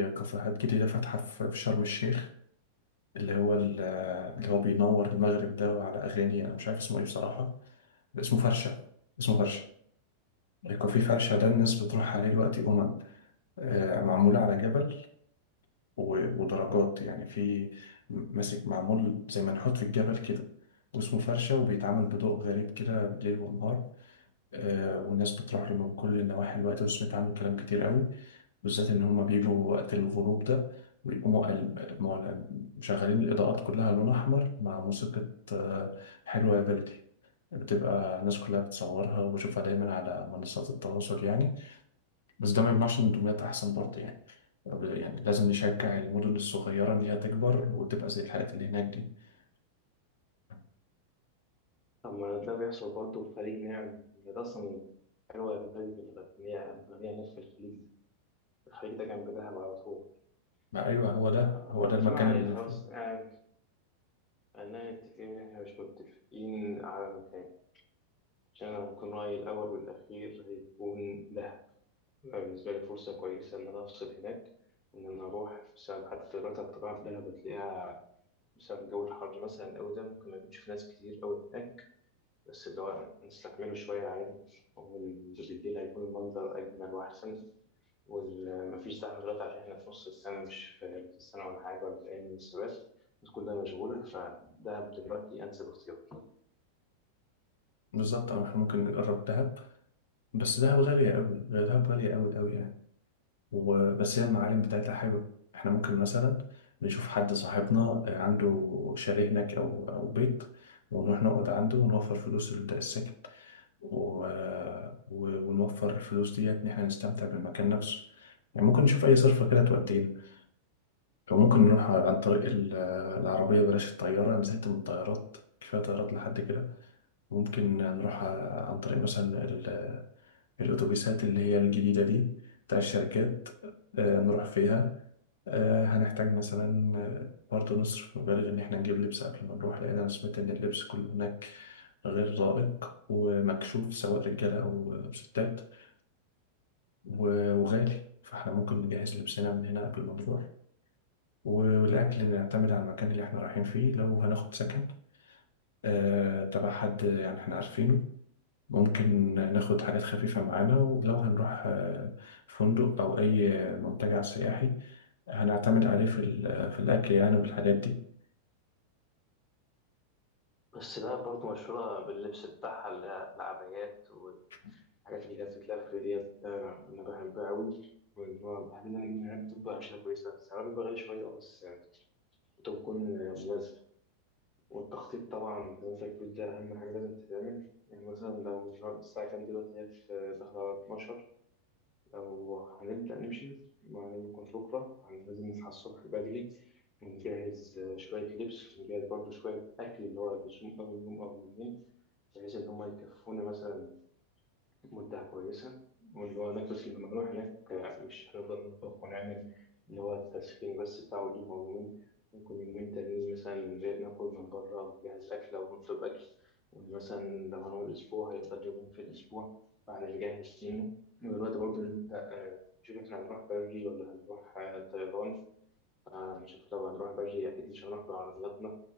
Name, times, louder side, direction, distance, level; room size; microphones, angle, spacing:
voice 1, 0.0-2.3 3.1-7.5 8.1-8.9 9.2-9.7 10.6-13.1 13.6-15.1 16.0-20.5 20.9-24.2 24.5-30.7 31.0-37.0 37.5-41.8 42.4-44.2 44.7-49.1 50.5-50.6 60.7-62.8 97.9-99.7 100.3-102.8 103.5-105.3 105.5-106.5 106.8-120.4 121.3-125.2 125.6-126.8 127.3-130.0 130.6-132.4 132.7-135.0 135.5-145.9 147.0-150.5 151.4-154.9 155.3-155.4 155.8-158.1 158.7-168.0, left 5 dB, 65° left, 0.4 m, -29 dB
voice 2, 52.0-54.9 55.3-57.8 58.7-60.0 61.5-63.4 64.5-67.5 68.5-71.6 72.2-74.5 74.9-78.0 78.6-81.9 82.5-87.4 88.1-92.8 93.2-96.3 170.7-174.4 174.7-174.8 175.0-177.9 178.2-181.8 182.6-183.8 184.7-191.2 192.1-196.6 197.0-201.8 202.3-204.0 204.8-211.9 212.3-216.3 216.7-219.5 219.9-225.4 226.1-228.8, left 3 dB, 15° left, 0.8 m, -41 dB
6.0 x 2.3 x 2.6 m
figure-of-eight pair, 90°, 0 cm